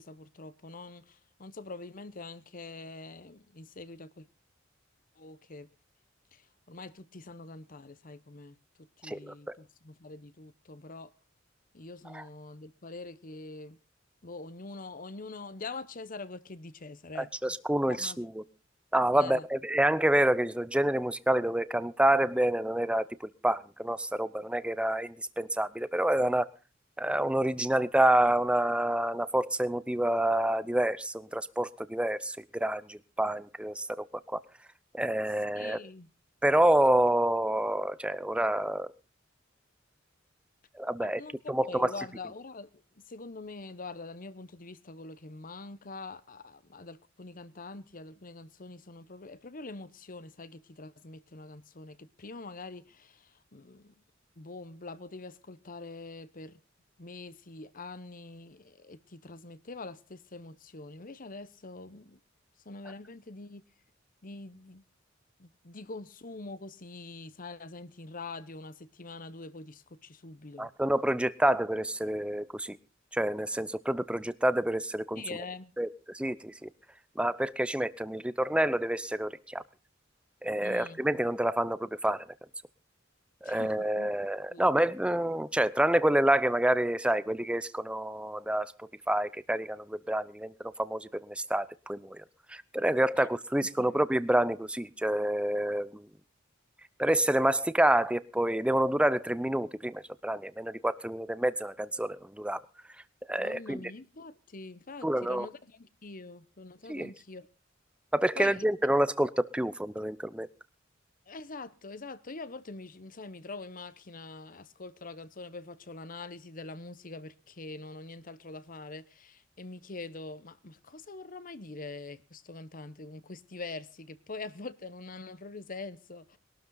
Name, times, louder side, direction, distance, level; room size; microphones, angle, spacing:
voice 1, 0.0-4.3 5.2-5.7 6.3-8.6 9.0-11.1 11.7-13.8 14.2-17.3 17.9-18.2 19.1-19.5 35.5-36.1 41.0-53.9 54.4-56.6 57.0-62.2 62.6-63.6 64.2-64.8 65.4-70.7 75.1-75.7 80.6-81.2 83.4-84.1 84.5-84.7 93.1-93.3 93.6-94.0 103.4-107.5 108.4-108.6 111.3-126.4, left 3 dB, 45° left, 1.0 m, -44 dB
voice 2, 9.0-9.5 12.1-12.2 17.2-18.4 18.9-26.5 27.0-34.4 34.9-35.8 36.4-38.9 40.7-41.2 41.5-41.9 70.6-72.8 73.1-75.2 75.8-76.7 77.2-79.6 80.4-82.3 83.4-96.1 97.0-102.6 103.3-103.9 105.0-105.5 106.9-107.1 108.1-110.5, right 1 dB, 5° right, 0.7 m, -28 dB
21.5 x 12.5 x 4.0 m
head